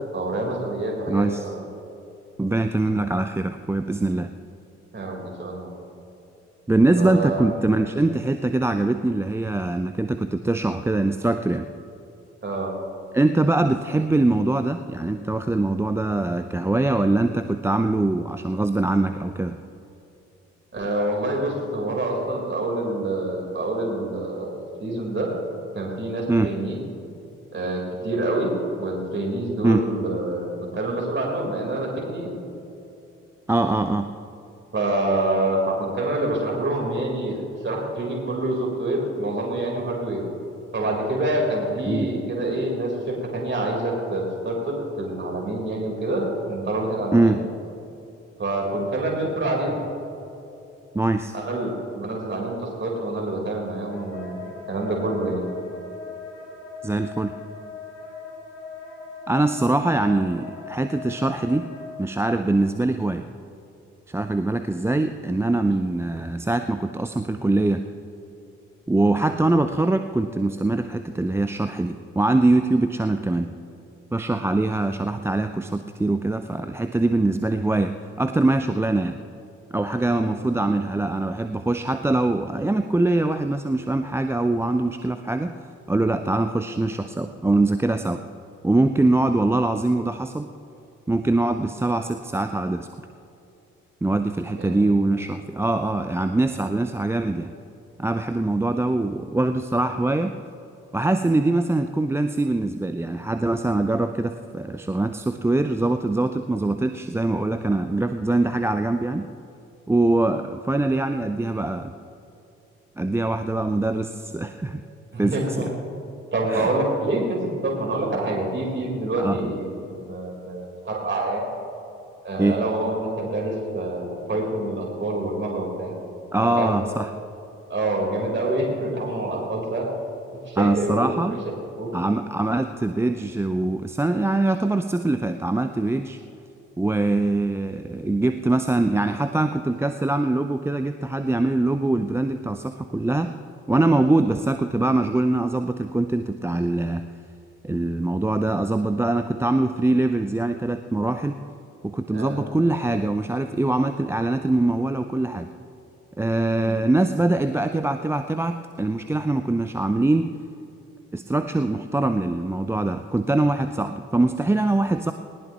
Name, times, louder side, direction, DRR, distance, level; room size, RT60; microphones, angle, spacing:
voice 1, 0.1-1.6 2.9-3.0 4.9-5.7 7.0-7.5 12.4-12.7 20.7-25.3 25.7-26.8 27.5-28.5 28.8-32.3 34.7-37.4 37.6-40.2 40.7-47.4 48.4-49.8 51.3-55.5 80.2-80.4 94.6-94.9 115.1-115.7 116.3-121.5 122.2-125.9 126.4-126.8 127.7-129.9 130.3-131.1 131.8-131.9 152.1-152.4 156.6-156.8, right 2 dB, 30° right, -1 dB, 4.0 m, -26 dB
voice 2, 1.1-1.5 2.4-4.3 6.7-11.7 13.1-19.6 26.3-26.5 29.6-29.8 33.5-34.1 41.9-42.1 47.1-47.4 50.9-51.3 56.8-57.3 59.3-61.7 62.0-63.2 64.1-67.8 68.9-73.6 74.1-79.2 79.7-85.5 85.9-88.2 88.6-90.5 91.1-92.9 94.0-97.5 98.0-100.3 100.9-109.3 109.9-111.9 113.0-114.8 115.2-115.7 116.5-116.7 119.2-119.5 122.4-122.6 126.3-127.1 130.6-131.4 131.9-136.2 136.8-143.3 143.7-147.1 147.6-151.4 151.8-155.5 156.2-160.3 161.1-165.1, right 2 dB, 5° right, 8 dB, 0.5 m, -23 dB
Wind instrument woodwind instrument, 53.9-62.1, left 5 dB, 75° left, 3.6 m, -40 dB
19.0 x 18.5 x 3.0 m, 2.8 s
figure-of-eight pair, 40°, 35 cm